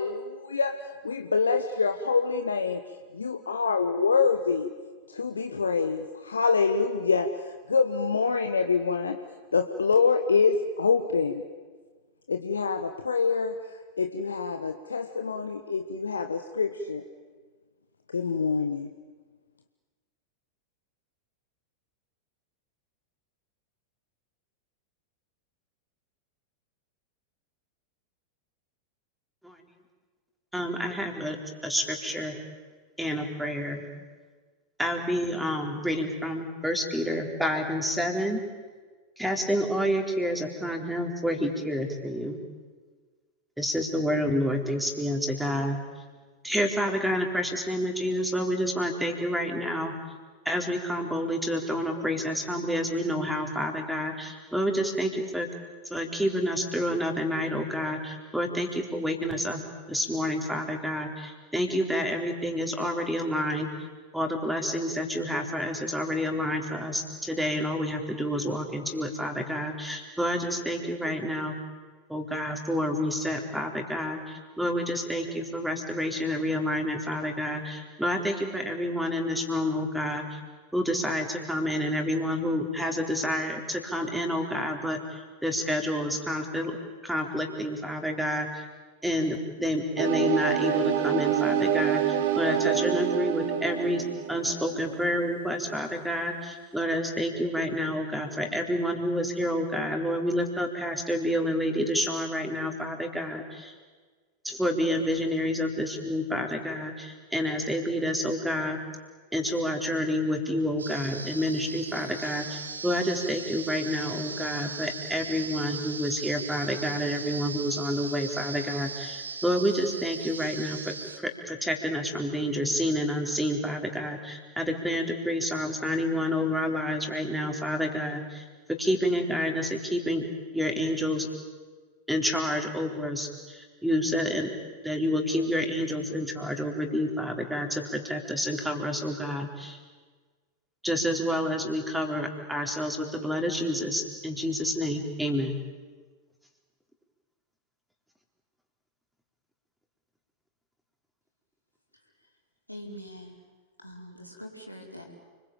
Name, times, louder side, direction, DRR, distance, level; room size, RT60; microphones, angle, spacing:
voice 1, 0.0-2.8 3.1-4.7 5.1-9.2 9.5-11.4 12.3-17.0 18.1-18.9, left 5 dB, 75° left, 7 dB, 1.2 m, -26 dB
voice 2, 30.5-31.4 31.6-32.4 33.0-33.9 34.8-38.4 39.2-42.4 43.6-45.8 46.4-49.9 50.4-55.5 55.9-59.6 59.9-63.7 64.1-71.5 72.1-80.4 80.7-86.8 87.0-88.7 89.0-103.7 104.4-108.8 109.3-120.9 121.2-130.3 130.5-131.3 132.1-134.5 134.8-139.8 140.8-145.6, equal, 5° right, 3 dB, 4.1 m, -29 dB
sound 1, 90.0-95.1, right 10 dB, 55° right, 2.5 m, -27 dB
sound 2, 110.8-121.2, right 5 dB, 75° right, 1.9 m, -38 dB
voice 3, 152.7-153.4 153.8-155.1, equal, 90° left, 0 dB, 4.8 m, -43 dB
29.5 x 22.0 x 9.0 m, 1.4 s
figure-of-eight pair, 90°, 0 cm